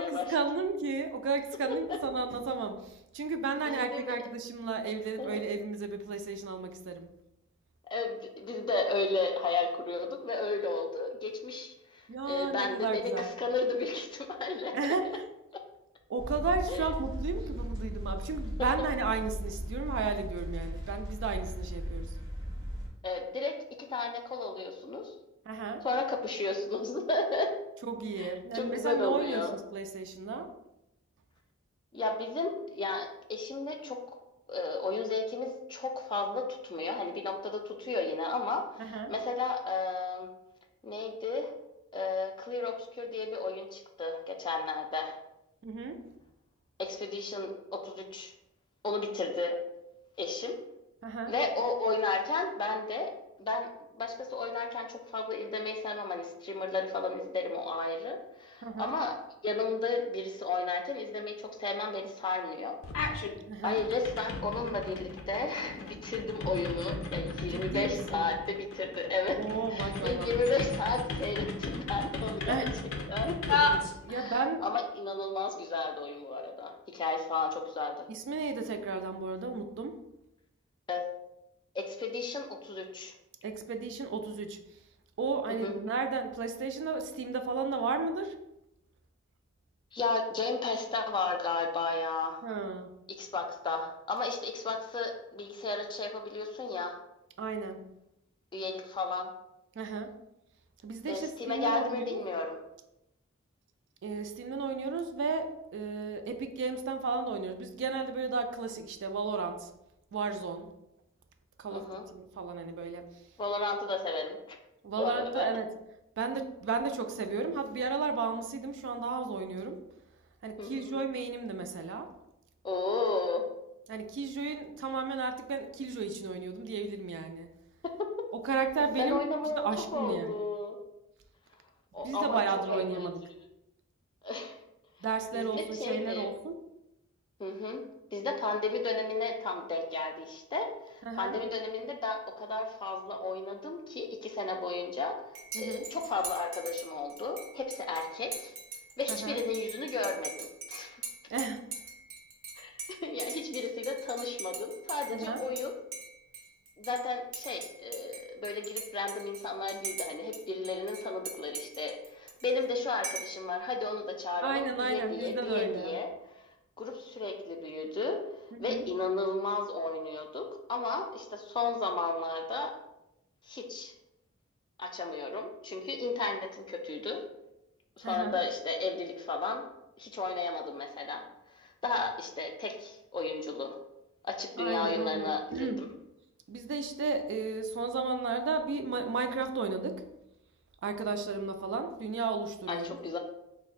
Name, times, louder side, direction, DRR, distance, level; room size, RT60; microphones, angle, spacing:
voice 1, 0.0-7.1 12.1-13.3 14.7-15.2 16.1-22.1 25.5-25.8 27.8-30.5 38.8-39.1 45.6-46.0 51.0-51.3 58.6-58.9 63.5-63.8 67.5-68.3 69.4-70.3 72.5-72.7 74.0-74.6 78.1-80.0 83.4-84.6 85.2-88.3 92.4-92.9 97.4-97.8 99.8-100.1 100.8-102.2 104.0-109.7 110.1-110.7 111.6-113.0 114.8-115.7 116.2-119.8 120.4-122.1 123.9-127.5 128.4-129.2 129.5-130.4 132.0-133.2 135.0-136.6 141.1-141.4 145.5-145.9 149.1-149.4 151.3-151.6 155.1-155.4 164.4-165.9 168.5-168.8 178.0-178.4 184.6-185.8 186.5-190.0 190.8-193.0, right 4 dB, 65° right, 7 dB, 0.3 m, -33 dB
voice 2, 1.7-2.0 3.6-4.2 5.2-5.4 7.9-14.8 15.5-15.6 16.7-16.8 18.8-18.9 23.0-25.1 25.8-27.5 28.2-28.3 28.5-29.6 31.9-34.2 34.5-40.3 40.8-41.5 41.9-45.2 46.8-48.3 48.8-49.6 50.2-50.6 51.3-53.1 53.4-53.7 54.0-59.2 59.4-62.8 63.6-69.4 69.7-72.6 73.1-73.6 74.1-78.1 80.9-81.1 81.7-83.1 85.5-85.8 89.9-92.4 93.2-97.0 98.5-99.3 101.1-102.6 111.7-112.0 113.4-114.6 115.0-115.5 120.6-120.9 122.6-123.5 127.8-127.9 129.0-130.8 131.9-132.4 132.7-133.2 134.2-134.6 135.3-135.5 135.8-136.3 137.4-137.8 138.1-145.2 145.6-148.5 149.0-151.0 152.6-155.8 156.8-166.1 166.8-168.2 168.6-172.8 173.5-173.9 174.8-177.2 178.0-179.6 180.0-181.2 181.6-183.8 184.2-185.7 192.7-193.2, left 3 dB, 25° left, 4 dB, 0.3 m, -33 dB
sound 1, 16.2-22.9, equal, 20° right, 0.6 m, -37 dB
sound 2, 62.8-63.3 63.7-74.3, left 3 dB, 85° left, 0.5 m, -35 dB
Dishes pots and pans / Cutlery silverware / Chink clink, 145.3-155.6 155.9-157.0 157.3-160.4 160.6-162.6 163.0-163.4, right 4 dB, 85° right, 0.7 m, -42 dB
3.4 x 2.1 x 3.8 m, 0.85 s
head